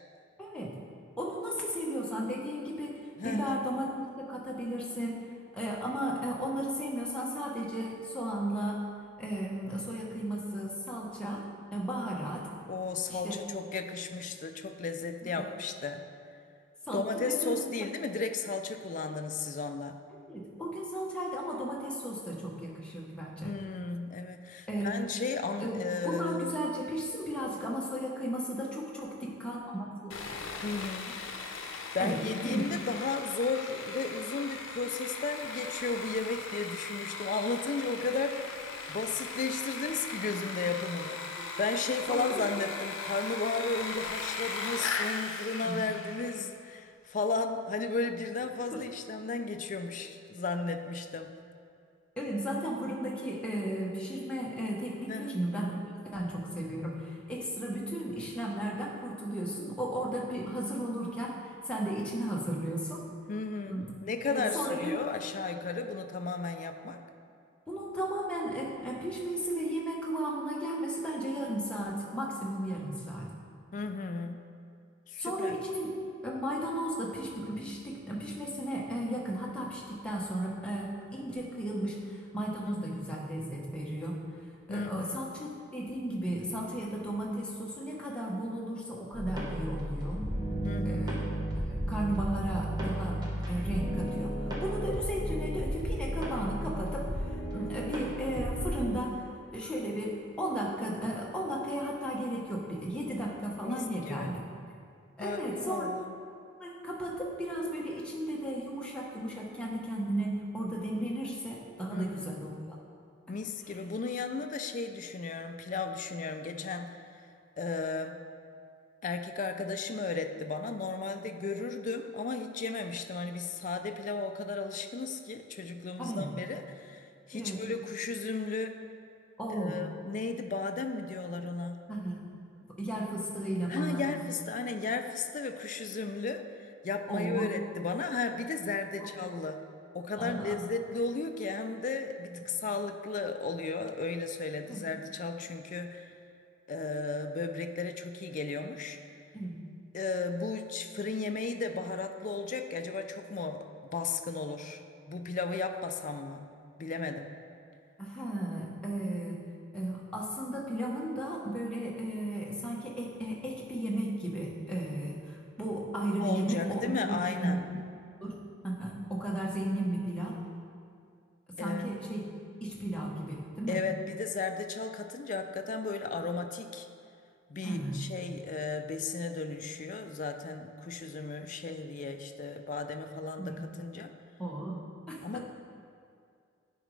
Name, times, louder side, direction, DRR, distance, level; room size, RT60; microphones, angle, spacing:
voice 1, 0.4-0.7 1.2-3.0 3.2-5.2 5.5-8.8 9.2-11.4 11.7-12.5 13.1-13.4 15.4-15.5 16.8-17.9 20.1-23.5 24.7-24.9 25.6-25.8 26.0-30.1 32.0-32.6 41.4-41.5 42.1-42.4 45.6-45.8 48.7-48.8 52.2-55.8 56.1-63.1 63.7-63.9 64.2-65.0 67.7-73.3 75.2-75.9 76.2-84.2 84.7-90.2 90.8-91.1 91.7-99.2 99.5-104.4 105.2-105.9 106.6-112.8 126.0-126.3 127.3-127.6 129.4-129.8 131.9-132.2 132.8-134.1 137.1-137.5 139.0-139.1 140.2-140.6 142.3-142.4 144.7-144.8 149.3-149.6 158.0-159.4 159.7-167.6 168.2-168.3 168.6-170.4 171.6-172.2 172.6-173.8 177.6-178.0 183.4-183.6 184.4-185.4, right 1 dB, 5° left, -4 dB, 0.9 m, -35 dB
voice 2, 3.2-3.6 12.7-16.1 16.9-20.0 23.4-26.5 30.6-31.2 31.9-38.5 38.9-51.4 55.1-55.4 63.3-67.0 73.7-74.4 75.1-75.6 82.8-83.0 84.7-85.2 90.6-91.2 103.6-104.4 105.2-106.1 111.9-112.4 113.3-117.0 117.6-118.2 119.0-128.8 129.5-131.8 133.7-139.6 139.9-146.1 146.7-149.0 149.9-153.7 153.9-154.8 155.1-156.5 156.8-157.3 166.2-167.6 171.6-171.9 173.7-176.9 177.5-184.1 185.2-185.4, left 4 dB, 40° left, 7 dB, 0.4 m, -34 dB
Sawing, 30.1-46.5, left 4 dB, 90° left, 0.6 m, -39 dB
sound 1, 89.1-98.8, equal, 20° right, 1.0 m, -34 dB
9.9 x 5.0 x 3.2 m, 2.3 s
head